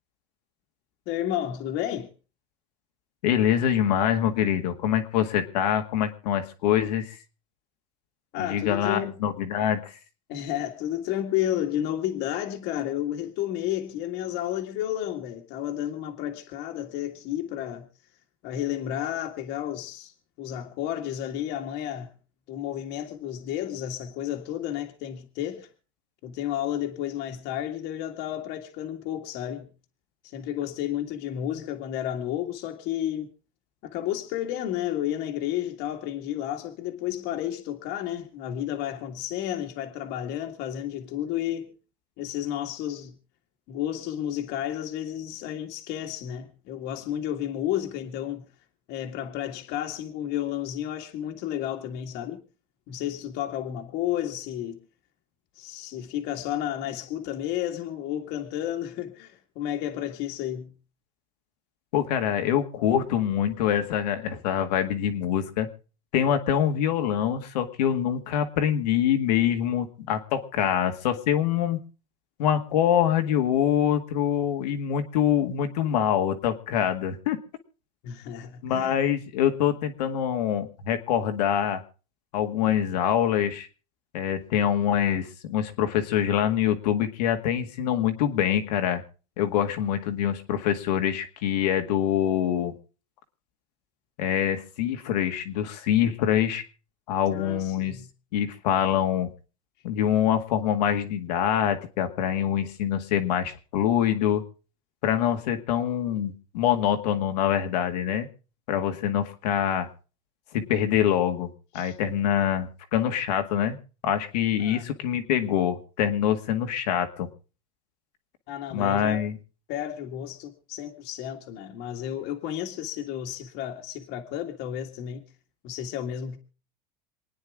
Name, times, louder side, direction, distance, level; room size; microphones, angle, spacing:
voice 1, 1.1-2.1 8.3-9.2 10.3-17.9 18.4-22.1 22.5-25.7 26.2-29.7 30.2-33.3 33.8-41.7 42.2-43.2 43.7-48.5 48.9-52.4 52.9-54.8 55.6-60.7 75.5-75.6 78.0-78.9 97.2-98.1 111.7-112.0 114.6-114.9 118.5-119.2 119.7-125.2 125.6-126.4, left 11 dB, 60° left, 1.9 m, -32 dB
voice 2, 3.2-7.1 8.4-10.0 61.9-65.7 66.1-71.8 72.4-77.4 78.6-81.8 82.3-83.7 84.1-89.0 89.4-92.7 94.2-96.6 97.1-98.0 98.3-99.3 99.8-104.4 105.0-108.3 108.7-109.9 110.5-111.5 111.7-113.8 114.0-117.3 118.7-119.3, left 9 dB, 85° left, 2.0 m, -25 dB
27.5 x 9.7 x 3.6 m
supercardioid pair, 120°, 20 cm